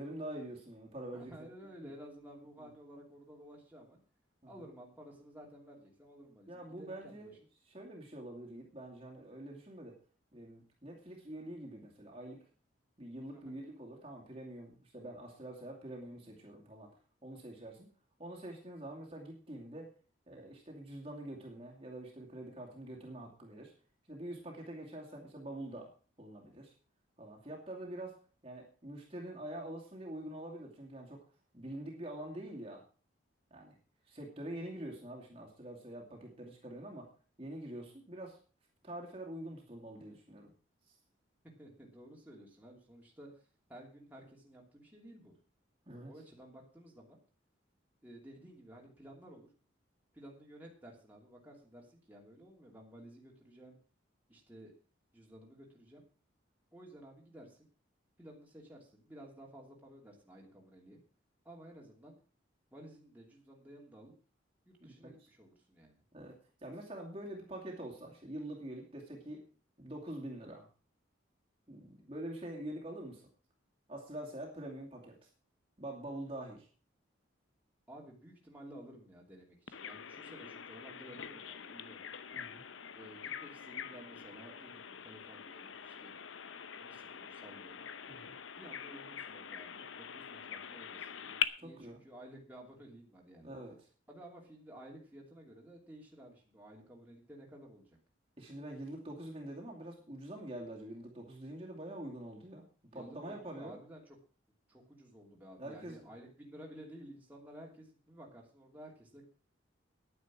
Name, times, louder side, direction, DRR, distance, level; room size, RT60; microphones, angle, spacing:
voice 1, 0.0-1.5 1.8-1.9 2.6-2.7 4.4-4.5 6.5-7.4 7.6-9.9 10.3-12.4 13.0-16.9 17.2-17.9 18.2-19.9 20.3-23.7 24.1-25.9 26.2-26.7 27.2-31.2 31.5-32.8 33.5-33.7 34.1-37.1 37.4-38.4 38.8-40.5 45.9-46.1 64.8-65.1 66.1-69.4 69.8-70.7 71.7-73.3 73.9-75.3 75.8-76.7 82.3-82.6 88.1-88.3 91.6-92.0 93.4-93.8 98.4-102.7 102.9-103.8 105.6-106.0, right 1 dB, 30° right, -1 dB, 2.5 m, -45 dB
voice 2, 1.1-4.0 4.5-7.3 13.3-13.6 41.4-45.3 46.0-47.2 48.0-49.5 50.1-53.8 54.3-54.7 55.1-56.0 56.7-57.7 58.2-61.0 61.4-62.1 62.7-64.1 64.7-66.0 77.9-82.1 82.9-86.2 86.7-87.8 88.6-91.1 91.6-93.5 94.1-98.0 102.9-104.0 104.7-109.2, right 1 dB, 10° right, -2 dB, 2.7 m, -54 dB
Bird vocalization bird call bird song, 79.7-91.4, left 8 dB, 80° left, 0.8 m, -44 dB
10.5 x 9.6 x 6.1 m, 0.38 s
head